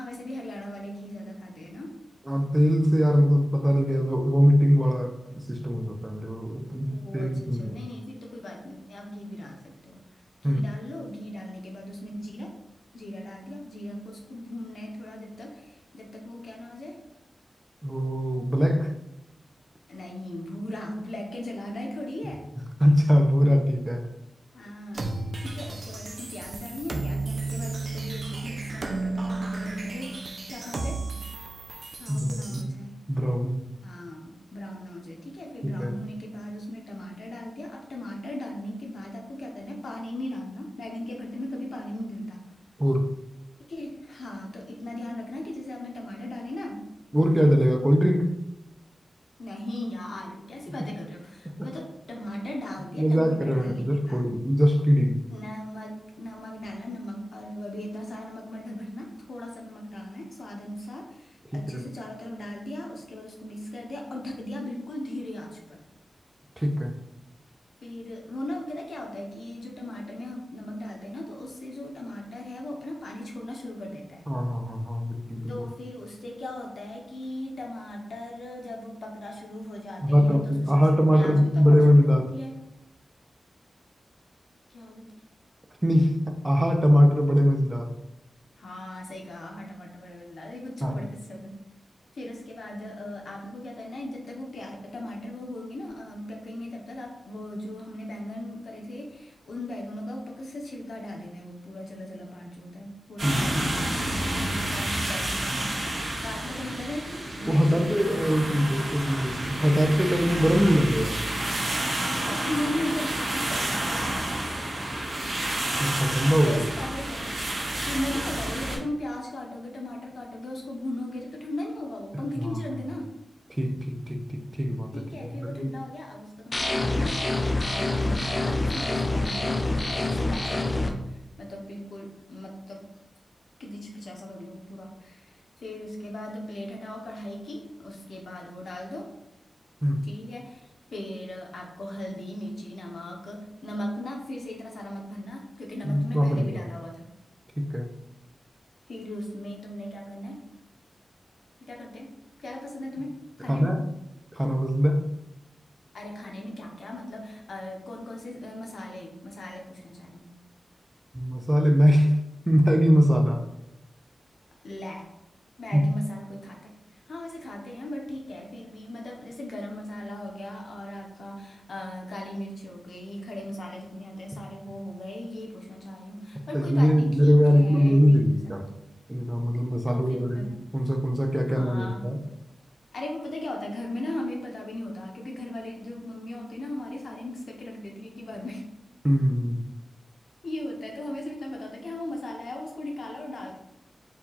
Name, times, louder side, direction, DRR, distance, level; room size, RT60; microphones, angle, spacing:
voice 1, 0.0-1.9 6.9-10.0 10.4-12.5 12.9-17.0 19.9-22.4 24.5-30.2 30.5-31.2 32.0-33.0 33.8-42.4 43.7-46.9 49.4-54.3 55.3-65.8 67.8-74.2 75.5-82.6 84.7-85.2 88.6-91.6 92.1-108.9 112.2-115.3 116.4-117.4 117.8-123.2 124.9-132.9 133.6-139.1 140.0-147.1 148.9-150.4 151.6-153.8 155.9-160.3 164.6-165.1 165.6-178.7 179.9-180.6 181.5-182.2 182.9-188.7 190.4-193.5, left 1 dB, 75° left, 1 dB, 0.9 m, -38 dB
voice 2, 2.3-7.8 10.4-10.6 17.8-18.9 22.8-24.1 32.1-32.7 33.1-33.7 35.6-36.0 42.8-43.1 47.1-48.3 51.5-51.7 53.0-55.2 61.5-61.8 66.6-67.0 74.3-75.7 80.0-82.3 85.8-87.9 90.8-91.0 103.2-103.7 107.5-111.2 115.8-116.7 122.1-122.6 123.6-125.7 139.8-140.0 145.8-146.6 147.6-147.9 153.5-153.8 154.3-155.0 161.1-162.2 162.5-163.4 165.7-165.8 176.5-178.6 179.1-182.2 189.0-189.6, equal, 15° right, 4 dB, 0.5 m, -22 dB
sound 1, 24.9-32.6, right 3 dB, 60° right, 0.5 m, -33 dB
sound 2, 103.2-118.8, right 1 dB, 80° right, 1.6 m, -30 dB
sound 3, 126.5-130.9, left 2 dB, 35° left, 0.5 m, -26 dB
4.5 x 2.4 x 4.0 m, 0.89 s
wide cardioid pair, 95°, 0 cm